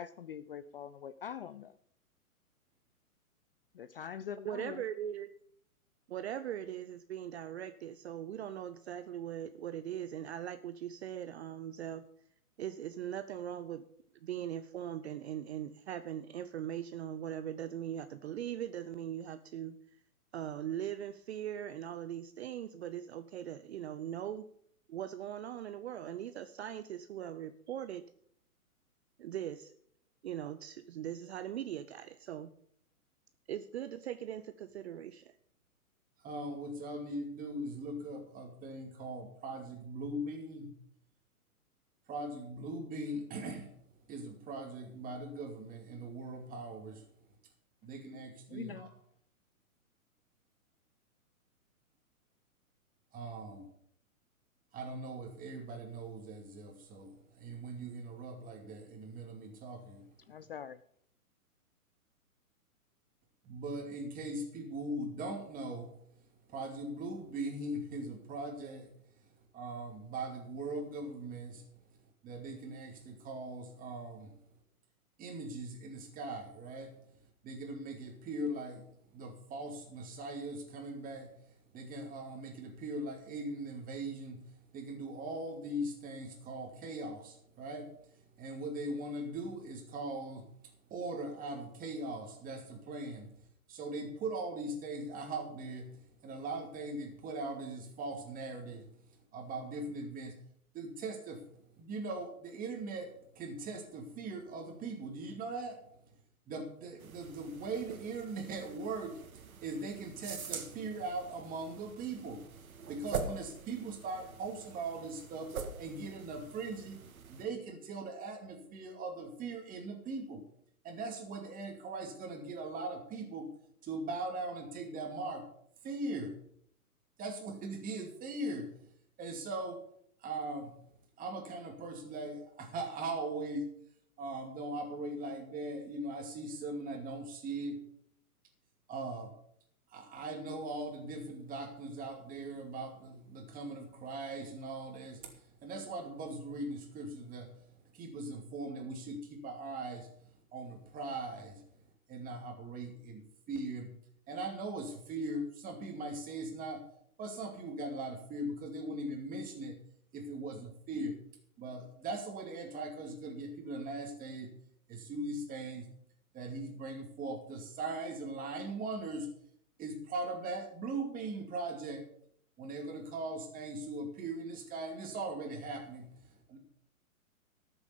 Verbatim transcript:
It's gonna be a great falling away. I don't know. The times of whatever it is, whatever it is, is being directed. So we don't know exactly what, what it is. And I like what you said, um, Zeph. It's, it's nothing wrong with being informed and, and, and having information on whatever. It doesn't mean you have to believe it. Doesn't mean you have to uh, live in fear and all of these things. But it's okay to, you know, know what's going on in the world. And these are scientists who have reported this, you know, to, this is how the media got it. So it's good to take it into consideration. Um, what y'all need to do is look up a thing called Project Bluebeam. Project Bluebeam is a project by the government and the world powers. They can actually, you know. um, I don't know if everybody knows that, Zeph, so, and when you interrupt like that in the middle of me talking. I'm sorry. But in case people who don't know, Project Bluebeam is a project um, by the world governments that they can actually cause um, images in the sky, right? They're gonna make it appear like the false messiah is coming back. They can uh, make it appear like alien invasion. They can do all these things called chaos, right? And what they wanna do is cause order out of chaos. That's the plan. So they put all these things out there, and a lot of things they put out is this false narrative about different events. To test the, you know, the internet can test the fear of the people. Do you know that? The, the, the, the way the internet works is they can test the fear out among the people. Because when it's, people start posting all this stuff and get in a frenzy, they can tell the atmosphere of the fear in the people. And that's where the Antichrist is going to get a lot of people to bow down and take that mark. Fear. That's what it is, fear. And so um, I'm a kind of person that I, I always um, don't operate like that. You know, I see something I don't see it. Uh, I, I know all the different doctrines out there about the, the coming of Christ and all this. And that's why the brothers are reading the scriptures to, to keep us informed that we should keep our eyes on the prize and not operate in fear. And I know it's fear. Some people might say it's not, but some people got a lot of fear because they wouldn't even mention it if it wasn't fear. But that's the way the Antichrist is going to get people in the last days. It's through these things that he's bringing forth. The signs and lying wonders is part of that Bluebeam project when they're going to cause things to appear in the sky. And it's already happening.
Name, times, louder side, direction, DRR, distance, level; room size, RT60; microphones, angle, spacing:
voice 1, 0.0-1.8 3.7-4.8 48.5-48.9 60.3-60.8, left 8 dB, 40° left, 14 dB, 0.4 m, -44 dB
voice 2, 4.4-5.3 6.1-12.0 12.6-13.8 14.2-19.8 20.3-24.5 24.9-28.0 29.2-29.7 30.2-32.5 33.5-35.3, right 10 dB, 45° right, 12 dB, 0.7 m, -40 dB
voice 3, 36.2-40.8 42.1-43.7 44.1-47.1 47.8-48.9 53.1-53.7 54.7-60.0 63.5-65.9 66.5-68.9 69.5-71.6 72.2-74.3 75.2-76.9 77.4-78.9 79.1-81.4 81.7-87.9 88.4-93.3 93.7-98.9 99.3-100.4 100.7-101.5 101.8-105.8 106.5-109.3 109.6-112.5 112.9-115.5 115.8-117.0 117.3-120.4 120.8-123.5 123.8-125.5 125.8-126.4 127.2-128.8 129.2-129.8 130.2-130.8 131.2-133.7 134.2-137.8 138.9-139.3 139.9-147.6 147.9-150.1 150.5-151.6 152.1-153.2 153.5-153.9 154.3-156.8 157.2-159.8 160.1-161.2 161.6-164.5 164.9-165.9 166.3-169.3 169.8-172.0 172.6-176.2 176.5-176.6, right 2 dB, 20° right, 3 dB, 2.5 m, -40 dB
sound 1, 107.0-117.4, right 5 dB, 70° right, 2.0 m, -45 dB
13.0 x 7.2 x 7.0 m, 0.67 s
hypercardioid pair, 130°, 44 cm